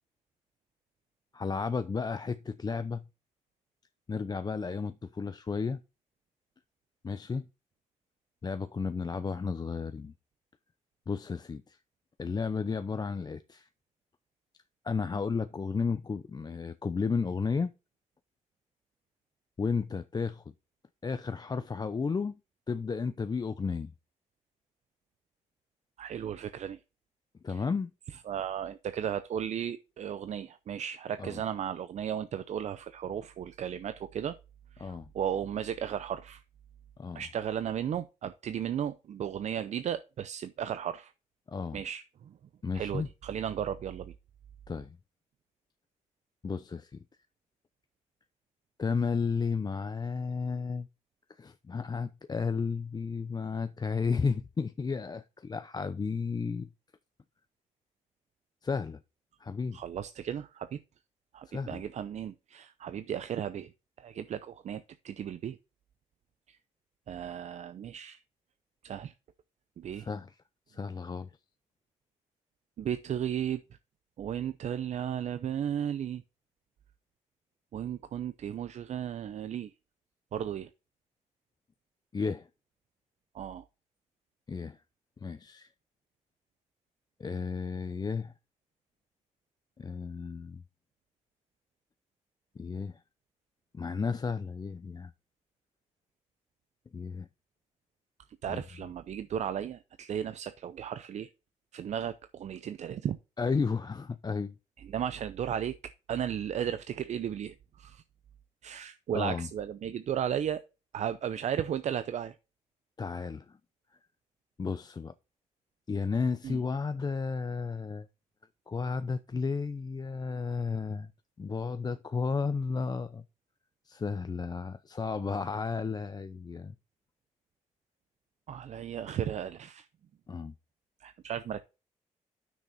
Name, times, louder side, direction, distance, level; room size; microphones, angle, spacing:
voice 1, 1.3-3.0 4.1-5.8 7.0-7.5 8.4-10.1 11.1-11.8 12.2-13.7 14.8-17.7 19.6-20.4 21.0-22.3 22.7-23.9 27.4-27.9 31.2-31.4 34.8-35.1 37.0-37.2 41.5-41.8 42.6-43.1 44.7-45.0 46.4-47.0 48.8-50.9 51.3-56.7 58.6-59.0 59.4-59.8 61.5-61.8 70.0-70.3 70.7-71.3 82.1-82.5 84.5-84.8 85.2-85.7 87.2-88.3 89.8-90.6 92.6-93.0 93.7-95.1 96.9-97.3 98.5-98.6 103.4-104.6 109.1-109.5 113.0-113.6 114.6-115.1 115.9-118.1 118.7-121.1 121.4-123.2 123.8-126.8 130.3-130.5, left 5 dB, 35° left, 0.6 m, -33 dB
voice 2, 26.0-26.8 27.5-27.6 28.3-34.4 34.7-36.4 37.1-41.1 41.7-42.4 42.7-44.1 59.7-60.8 61.3-63.7 64.0-65.6 66.5-66.6 67.1-68.2 68.8-69.1 69.8-70.1 72.8-73.6 74.2-76.2 77.7-79.7 80.3-80.7 83.3-83.6 98.4-101.3 101.7-103.2 104.8-108.0 108.6-110.6 110.9-112.4 116.4-116.6 128.5-129.9 131.0-131.6, right 9 dB, 65° right, 0.6 m, -35 dB
8.8 x 6.4 x 4.2 m
cardioid pair, 80°, 13 cm